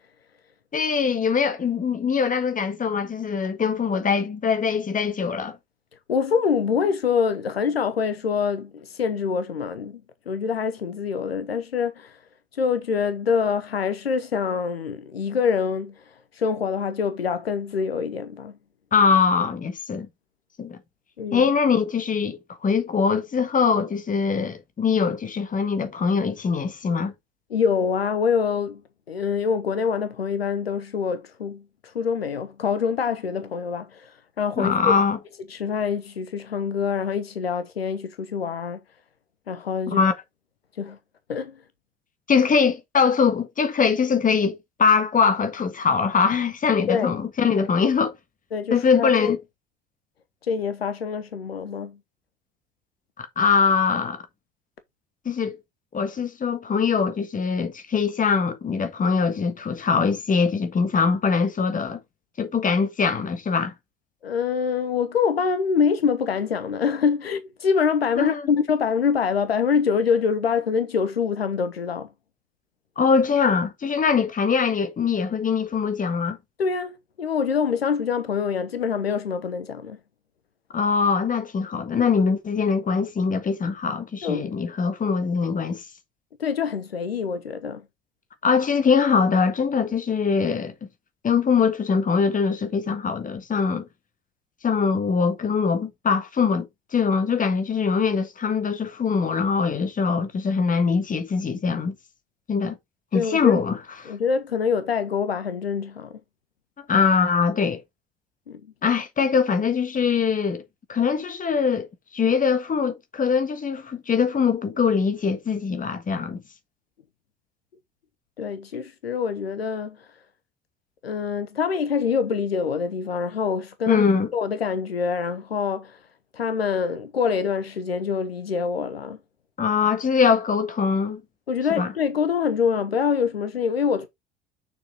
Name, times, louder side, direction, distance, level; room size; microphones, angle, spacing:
voice 1, 0.7-5.6 18.9-20.1 20.6-20.8 21.3-27.1 34.6-35.2 39.9-40.1 42.3-48.1 48.7-49.4 53.2-54.2 55.2-55.6 55.9-62.0 62.4-63.7 68.2-68.4 73.0-76.4 80.7-85.8 88.4-90.7 91.2-93.9 94.6-96.7 96.9-101.9 102.5-102.8 103.1-103.8 106.9-107.8 108.8-110.6 110.9-111.9 112.1-116.4 123.9-124.3 129.6-131.2 131.7-131.9, left 5 dB, 25° left, 1.6 m, -22 dB
voice 2, 6.1-10.0 10.3-12.2 12.5-16.0 16.3-18.6 21.2-21.5 27.5-28.8 29.1-34.9 35.5-38.8 39.5-40.1 40.8-41.0 41.3-41.6 46.9-47.1 47.6-47.7 48.5-49.3 50.5-52.0 64.2-72.1 76.6-80.0 84.2-84.5 86.4-87.8 103.1-103.6 104.1-106.2 108.5-108.6 118.4-120.0 121.0-124.0 124.3-126.0 126.3-129.2 131.5-134.1, left 6 dB, 80° left, 0.9 m, -25 dB
6.6 x 6.4 x 3.5 m
figure-of-eight pair, 60°, 30 cm